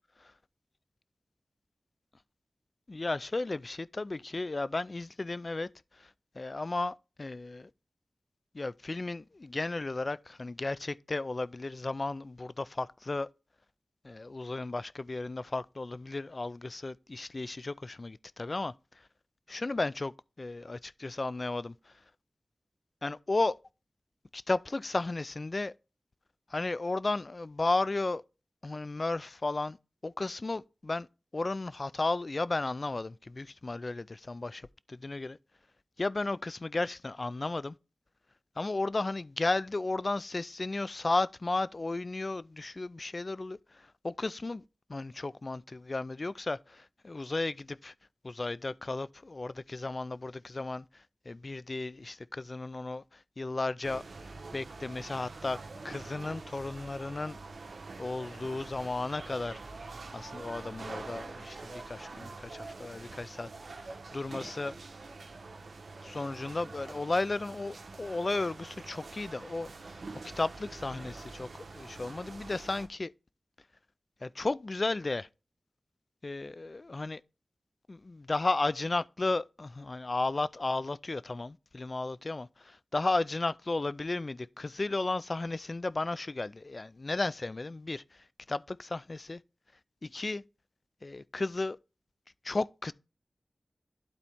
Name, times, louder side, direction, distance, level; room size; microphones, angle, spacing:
voice 1, 2.9-5.7 6.0-6.1 6.4-7.7 8.5-13.3 14.0-18.7 19.5-21.7 23.0-23.6 24.3-25.7 26.5-28.2 28.6-29.8 30.0-31.1 31.3-35.4 36.0-37.7 38.6-44.6 44.9-47.9 48.2-54.0 54.5-55.6 55.8-57.4 58.0-59.6 60.1-63.5 64.1-64.7 66.0-70.0 70.4-73.1 74.2-75.3 76.2-77.2 77.9-88.0 88.5-89.4 90.0-90.4 91.0-91.8 92.4-92.9, left 2 dB, 50° left, 0.3 m, -34 dB
sound 1, 53.8-72.9, right 3 dB, 90° right, 1.0 m, -45 dB
11.5 x 4.1 x 3.5 m
wide cardioid pair, 50°, 0 cm